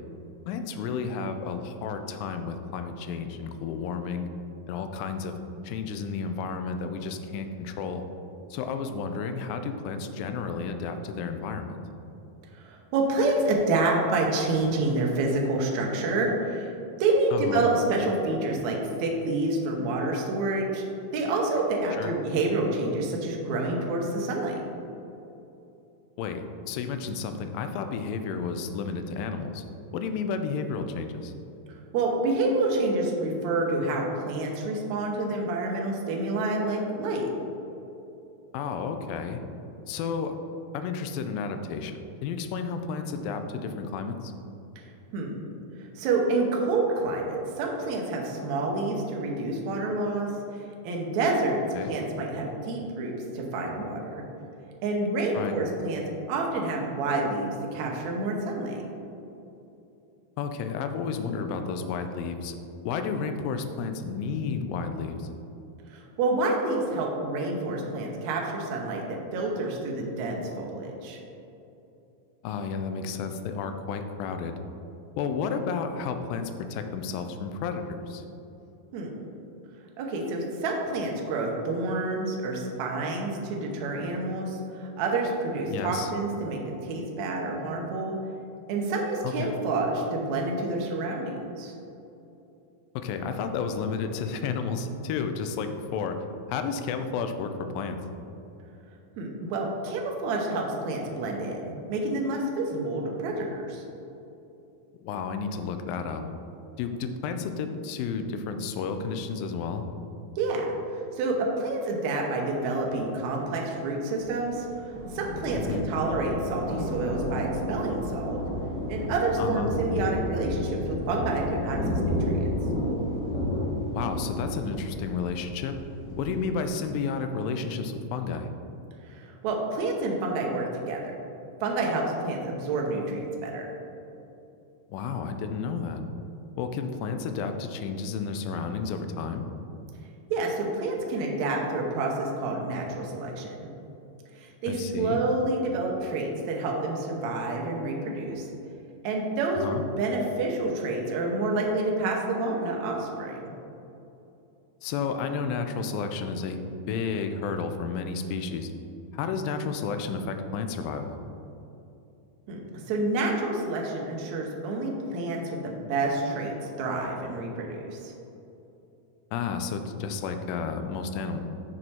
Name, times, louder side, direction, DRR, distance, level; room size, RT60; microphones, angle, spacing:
voice 1, 0.5-4.3 4.7-5.4 5.6-8.0 8.5-11.8 17.3-17.6 22.0-22.1 26.2-29.6 29.9-31.3 38.5-39.4 39.9-40.4 40.7-44.3 51.7-51.9 55.3-55.6 60.4-62.5 62.9-65.3 72.4-74.5 75.2-78.2 85.7-86.1 89.2-89.5 93.0-96.2 96.5-98.0 105.0-106.2 106.8-109.8 115.6-115.9 119.4-119.7 123.9-125.7 126.2-128.5 134.9-136.0 136.6-139.5 144.7-145.2 149.5-149.8 154.8-158.7 159.1-161.2 169.3-171.4, left 5 dB, 80° left, 7 dB, 2.2 m, -32 dB
voice 2, 12.5-16.7 17.0-20.8 21.1-24.6 31.9-37.2 45.1-45.3 45.9-54.2 54.8-58.8 65.9-71.2 78.9-79.1 80.0-88.2 88.7-91.7 99.2-103.8 110.4-110.7 110.9-114.7 115.1-118.4 118.9-122.4 129.1-131.1 131.6-133.7 140.3-143.7 144.3-148.5 149.0-149.6 150.0-153.4 162.5-168.1, right 2 dB, 80° right, 0 dB, 1.7 m, -28 dB
Thunder, 114.2-126.5, left 1 dB, 45° left, 1.5 m, -31 dB
6.6 x 6.3 x 4.3 m, 2.8 s
omnidirectional pair, 4.4 m